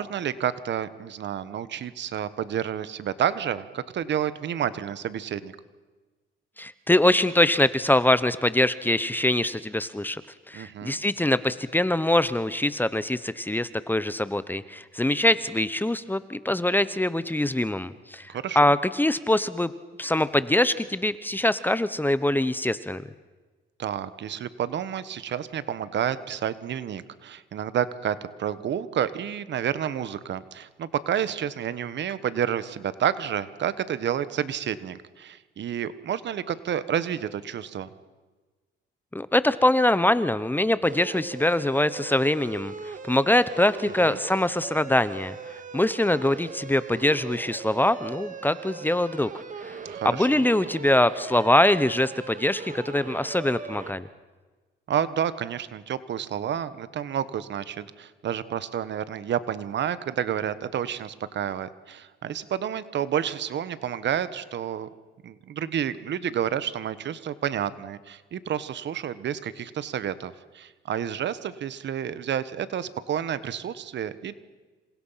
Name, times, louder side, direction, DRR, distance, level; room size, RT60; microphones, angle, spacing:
voice 1, 0.0-5.6 10.5-11.0 18.3-18.7 23.8-37.9 44.0-44.2 49.8-50.4 54.9-64.9 65.2-74.3, right 9 dB, 65° right, 14 dB, 1.4 m, -30 dB
voice 2, 6.6-10.2 10.5-19.7 20.0-23.0 39.1-45.4 45.7-49.3 49.6-49.8 50.0-54.1, left 1 dB, 10° left, 15 dB, 0.9 m, -23 dB
sound 1, 40.8-53.9, right 5 dB, 40° right, 2.1 m, -39 dB
27.5 x 27.0 x 5.8 m, 1.3 s
cardioid pair, 90°, 20 cm